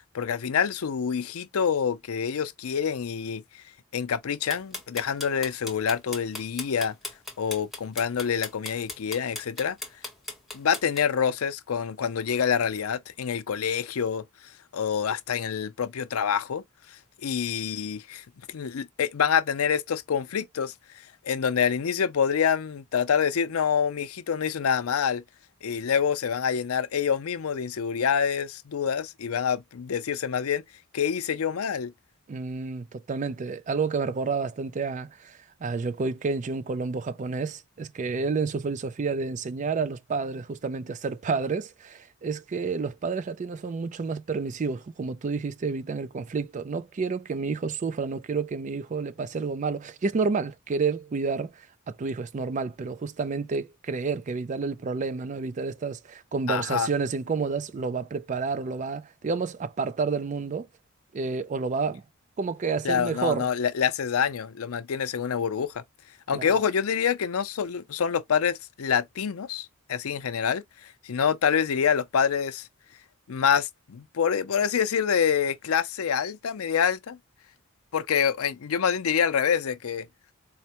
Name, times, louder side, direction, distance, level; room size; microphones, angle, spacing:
voice 1, 0.1-3.6 3.9-6.9 7.4-9.8 10.5-14.2 14.7-16.6 16.9-20.7 21.2-25.2 25.6-30.6 30.9-31.9 56.5-56.9 62.8-65.8 66.3-72.7 73.3-77.2 77.9-80.1, left 7 dB, 90° left, 0.5 m, -26 dB
sound 1, 4.5-11.0, left 2 dB, ahead, 1.0 m, -36 dB
voice 2, 32.3-60.7 61.1-62.0 62.4-63.5 66.3-66.6, right 4 dB, 35° right, 0.3 m, -30 dB
4.3 x 2.1 x 2.9 m
head